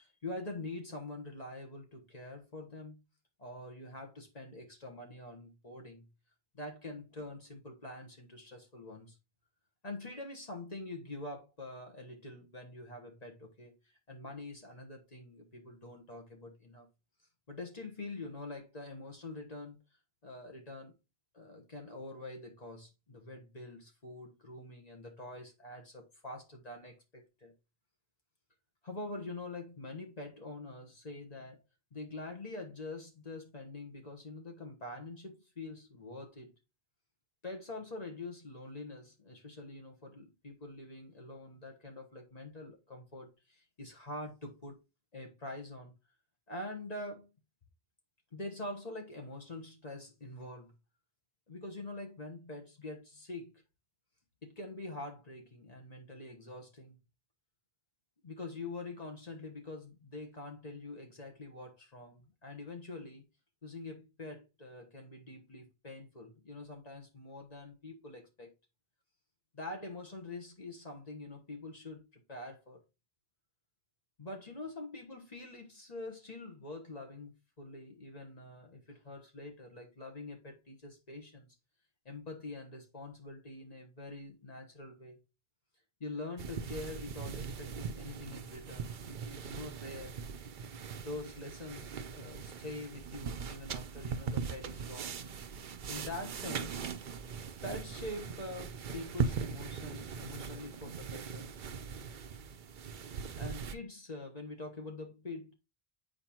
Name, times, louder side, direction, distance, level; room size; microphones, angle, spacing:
voice 1, 0.0-3.0 3.4-6.0 6.5-9.2 9.8-16.9 17.5-19.8 20.2-20.9 21.3-27.5 28.8-31.6 31.9-36.5 37.4-44.8 45.1-46.0 46.5-47.3 48.3-50.7 51.5-53.6 54.4-57.0 58.2-63.2 63.6-68.5 69.5-72.8 74.2-81.5 82.0-85.2 86.0-90.1 91.0-95.2 95.9-96.9 97.6-101.5 103.3-105.5, left 2 dB, 40° left, 1.2 m, -45 dB
sound 1, 86.4-103.7, right 6 dB, 55° right, 0.7 m, -40 dB
7.7 x 4.9 x 2.9 m
omnidirectional pair, 1.0 m